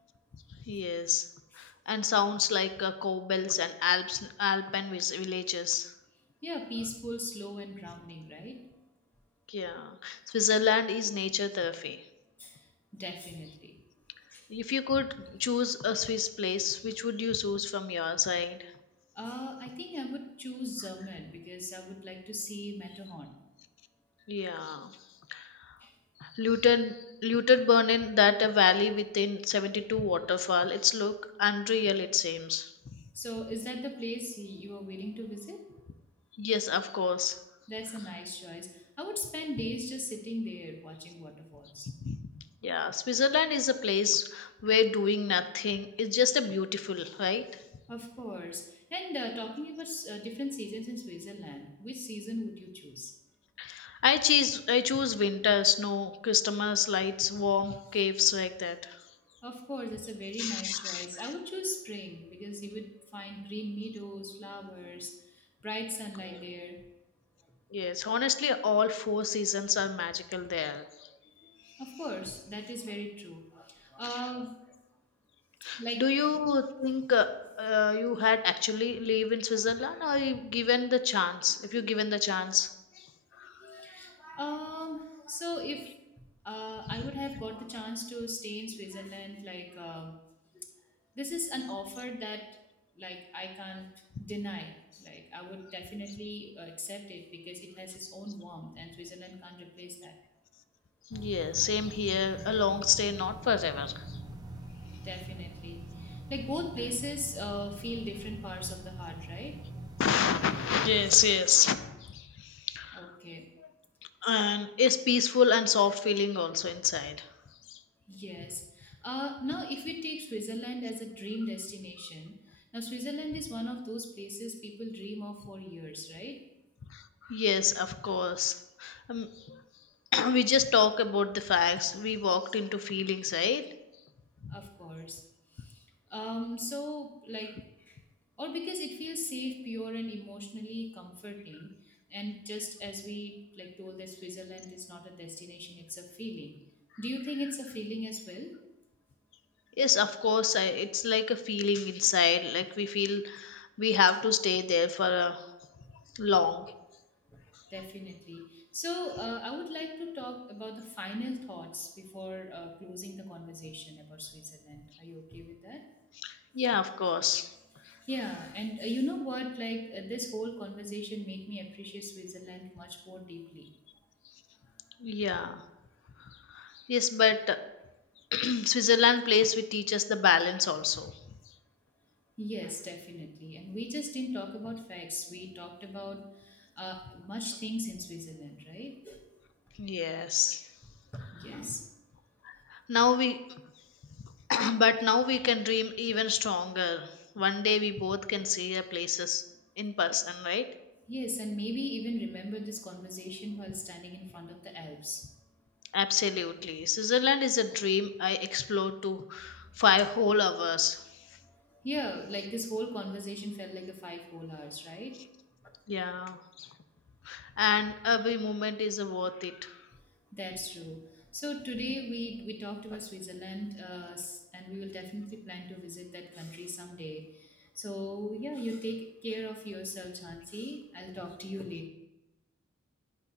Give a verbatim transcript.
Yes, and sounds like uh, cowbells and Alps, Alpine vis- villages. Yeah, peaceful, slow, and grounding, right? Yeah, Switzerland is nature therapy. Definitely. If you could choose a Swiss place, which would you choose from your side? Uh, I think I would choose Zermatt because I would like to see Matterhorn. Yeah, Luton, Luton Burnen, that a valley within seventy-two waterfall. It's look unreal. It seems. So, is that the place y- you are willing to visit? Yes, of course. That's a nice choice. I would spend days just sitting there watching waterfalls. Yeah, Switzerland is a place where doing nothing is just a beautiful, right? Of course. And uh, talking about uh, different seasons in Switzerland, which season would you choose? I choose I choose winter, snow, Christmas lights, warm caves like that. Of course, it's a very nice choice. I would choose spring because you would find green meadows, flowers, bright sunlight there. Yes, honestly, all four seasons are magical there. Of course, that is very true. Uh, like, Do you think uh, uh, you had actually live in Switzerland, or you given the chance? If you given the chance, um, so if uh, I would have got the chance to stay in Switzerland, like, um, this is an offer that like I can't deny. Like, I would definitely uh, accept it because it has its own warmth, and Switzerland can't replace that. yes, same here. A long stay, not forever. Definitely. Like, both places uh, feel different parts of the heart, right? Yes, yes, Okay. and it's peaceful and soft feeling also inside. Yes. Uh, now, if we take Switzerland as a dream destination, now Switzerland is one of those places people dream of for years, right? Yes, of course. Um, we just talk about the facts. We walked into feelings, right? Of course. Um, so, like, or because it feels safe, pure, and emotionally comforting. And just as we like told that Switzerland is not a destination, it's a feeling. Do you think it's a feeling as well? Yes, of course. I, it's like a feeling inside. Like we feel we have to stay there for a long. Definitely. So, uh, I would like to talk about the final thoughts before uh, closing the conversation about Switzerland. Are you okay with that? Yeah, of course. Yeah, and uh, you know what? Like, uh, this whole conversation made me appreciate Switzerland much more deeply. Yeah. Yes, but Switzerland place will teach us the balance also. Yes, definitely. And we just didn't talk about facts. We talked about uh, much things in Switzerland, right? Yes. Yes. Now we, but now we can dream even stronger. One day we both can see the places in person, right? Yes, and maybe even remember this conversation while standing in front of the Alps. Absolutely. Switzerland is a dream I explored to five whole hours. Yeah, like this whole conversation felt like a five whole hours, right? Yeah. And every moment is worth it. That's true. So today we we talked about Switzerland, uh, s- and we will definitely plan to visit that country someday. So yeah, you take care of yourself, Chansi. I'll talk to you later.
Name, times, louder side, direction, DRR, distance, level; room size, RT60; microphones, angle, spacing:
voice 1, 0.7-1.3 1.6-5.9 9.5-12.0 14.5-18.7 24.3-25.0 25.3-25.8 26.2-32.7 36.4-37.4 42.0-47.4 53.6-59.0 60.4-61.1 67.7-70.9 75.6-77.3 77.6-82.7 83.4-83.9 101.1-104.2 110.0-113.1 114.2-117.3 117.7-117.8 126.9-127.0 127.3-129.6 130.1-133.6 134.4-134.5 149.8-155.5 156.2-156.6 166.2-167.5 175.0-175.6 176.5-177.6 178.3-181.1 189.8-190.7 192.4-193.4 194.5-199.4 199.8-200.6 205.9-211.0 215.9-216.7 217.3-219.8, left 7 dB, 60° left, 13 dB, 0.4 m, -28 dB
voice 2, 6.4-8.6 12.4-12.6 12.9-13.8 14.3-14.5 19.1-23.4 25.8-25.9 33.1-35.6 37.7-41.9 47.9-53.1 59.4-66.8 71.8-74.5 75.7-76.0 81.7-81.8 83.6-85.9 86.4-90.1 90.5-90.6 91.2-92.4 93.0-93.9 94.2-100.1 105.0-109.6 112.9-113.5 118.1-126.4 134.5-135.2 135.6-135.8 136.1-137.5 137.9-138.0 138.4-141.7 142.1-146.5 147.0-148.5 157.7-165.8 168.0-173.7 182.4-189.2 191.1-191.8 201.1-205.2 211.8-215.2 220.3-231.9, left 1 dB, 10° left, 2 dB, 0.8 m, -39 dB
sound 1, 101.1-111.3, right 1 dB, 20° right, 0.5 m, -44 dB
10.5 x 5.4 x 2.7 m, 0.97 s
head